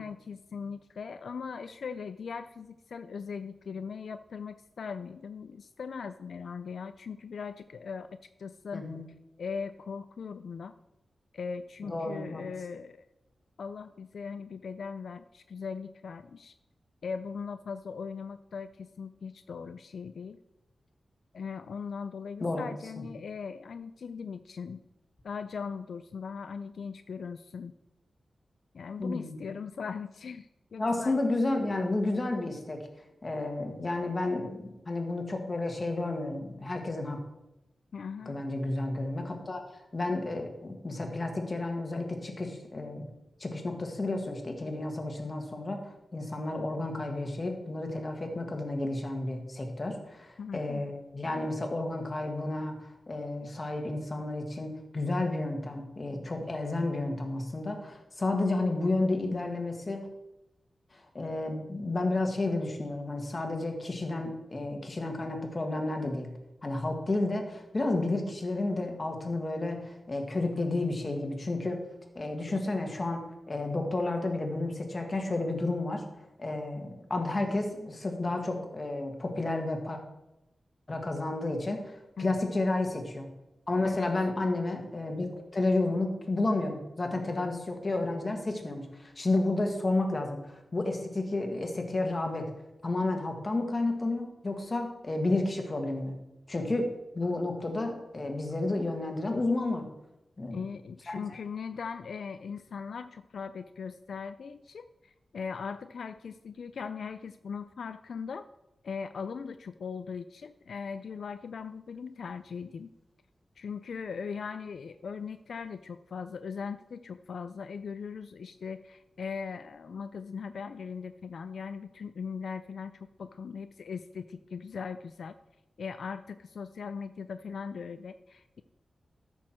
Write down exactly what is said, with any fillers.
Yani kesinlikle ama şöyle diğer fiziksel özelliklerimi yaptırmak ister miydim? İstemezdim herhalde ya. Çünkü birazcık e, Hı açıkçası hı. e, korkuyorum da. E, çünkü Doğru, haklısın. e, Allah bize hani bir beden vermiş, güzellik vermiş. E, bununla fazla oynamak da kesinlikle hiç doğru bir şey değil. E, ondan dolayı Doğru sadece hani haklısın. e, hani cildim için daha canlı dursun, daha hani genç görünsün. Yani Hı bunu hı. istiyorum sadece. Aslında Yoksa güzel, yani bu güzel bir istek. Ee, yani ben hani bunu çok böyle şey görmüyorum. Herkesin hakkı aha, bence güzel görünmek. Hatta ben e, mesela plastik cerrahi özellikle çıkış e, çıkış noktası biliyorsun işte İkinci Dünya Savaşı'ndan sonra insanlar organ kaybı yaşayıp bunları telafi etmek adına gelişen bir sektör. E, aha, Yani mesela organ kaybına e, sahip insanlar için güzel bir yöntem, e, çok elzem bir yöntem aslında. Sadece hani bu yönde ilerlemesi ee, ben biraz şey de düşünüyorum hani sadece kişiden e, kişiden kaynaklı problemler de değil. Hani halk değil de biraz bilir kişilerin de altını böyle e, körüklediği bir şey gibi. Çünkü e, düşünsene şu an e, doktorlarda bile bölüm seçerken şöyle bir durum var. E, ad- herkes sırf daha çok e, popüler ve para kazandığı için aha, plastik cerrahi seçiyor. Ama mesela evet. ben anneme e, bir televizyon uzmanı bulamıyorum. Zaten tedavisi yok diye öğrenciler seçmiyormuş. Şimdi burada sormak lazım. Bu estetik, estetiğe rağbet tamamen halktan mı kaynaklanıyor yoksa e, bilirkişi problemi mi? Çünkü bu noktada e, bizleri de yönlendiren uzman var. E, E, Sence? çünkü neden E, insanlar çok rağbet gösterdiği için e, artık herkes de diyor ki hani herkes bunun farkında. E, alım da çok olduğu için e, diyorlar ki ben bu bölümü tercih edeyim. Çünkü e, yani örnekler de çok fazla, özenti de çok fazla. E, görüyoruz işte e, magazin haberlerinde falan yani bütün ünlüler falan çok bakımlı, hepsi estetikli, güzel güzel. E, artık sosyal medyada falan da öyle.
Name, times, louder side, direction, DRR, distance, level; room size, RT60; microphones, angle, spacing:
voice 1, 0.0-8.8 9.4-10.7 11.3-13.0 13.6-16.5 17.0-20.4 21.3-24.8 25.2-27.8 28.7-31.2 37.9-38.4 50.4-50.8 82.2-82.4 83.8-84.1 100.5-108.5 108.8-112.9 113.6-122.9 123.2-125.3 125.8-128.6, left 6 dB, 85° left, 11 dB, 0.3 m, -39 dB
voice 2, 11.8-12.4 22.4-22.7 29.0-29.4 30.8-32.8 33.2-37.2 38.2-39.6 39.9-43.1 43.4-45.8 46.1-60.1 60.9-66.3 66.6-71.8 72.1-73.2 73.5-76.0 76.4-80.0 80.9-83.3 83.7-90.4 90.7-92.5 92.8-96.2 96.5-96.9 97.1-99.8 100.4-100.6 101.1-101.2, left 2 dB, 30° left, 3 dB, 1.6 m, -31 dB
13.0 x 6.2 x 4.4 m, 0.95 s
wide cardioid pair, 125°, 0 cm